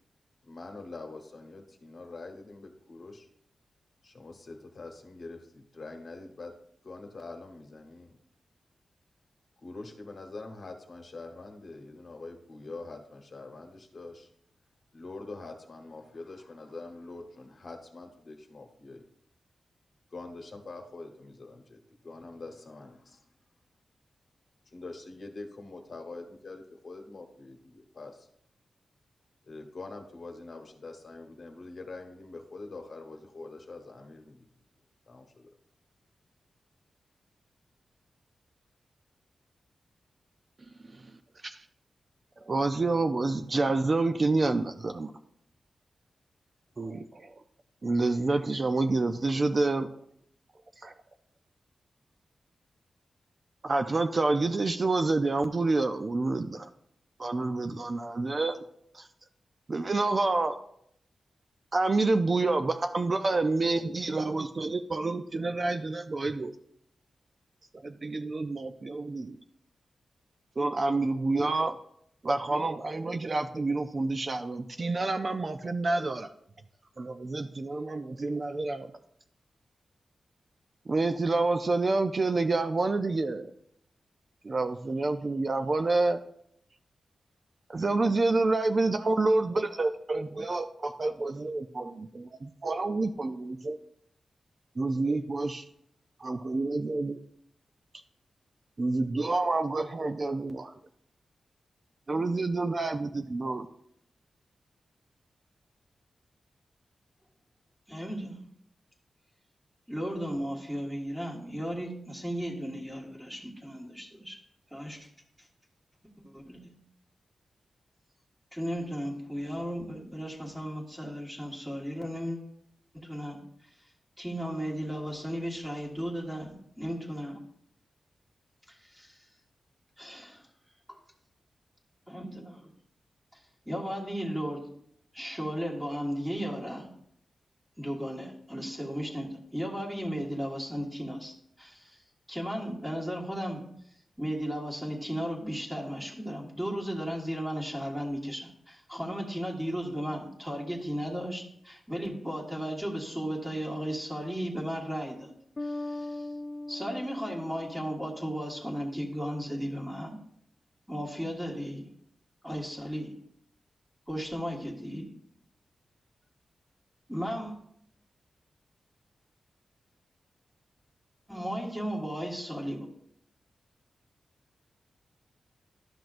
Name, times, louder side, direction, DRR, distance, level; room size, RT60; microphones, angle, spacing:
voice 1, 0.4-3.3 4.0-6.5 6.8-8.2 9.6-14.3 14.9-19.0 20.1-21.8 22.0-23.2 24.7-28.3 29.5-34.4 35.1-35.5, left 3 dB, 50° left, 4 dB, 1.1 m, -44 dB
voice 2, 42.4-45.1 46.8-47.3 47.8-49.9 50.8-50.9 53.6-56.7 57.2-58.6 58.9-59.1 59.7-60.6 61.7-66.5 67.8-69.4 70.6-71.8 72.2-76.3 77.0-78.9 80.9-83.5 84.4-86.2 87.7-93.8 94.8-95.6 96.2-97.2 98.8-100.7 102.1-103.6, right 3 dB, 40° right, 8 dB, 0.4 m, -28 dB
voice 3, 107.9-108.4 109.9-114.4 114.7-115.0 116.2-116.8 118.5-122.4 122.9-123.7 124.2-127.4 128.7-129.3 130.0-130.4 130.9-131.0 132.1-132.7 133.6-134.7 135.1-136.9 137.8-142.0 142.3-143.7 144.2-155.3 155.6-156.3 156.7-160.2 160.9-161.9 162.4-163.3 164.1-165.1 167.1-167.6 171.3-172.9, equal, 5° right, -1 dB, 1.5 m, -35 dB
Bass guitar, 155.6-159.1, left 2 dB, 30° left, 0.4 m, -40 dB
12.0 x 6.0 x 2.5 m, 0.70 s
wide cardioid pair, 110°, 0 cm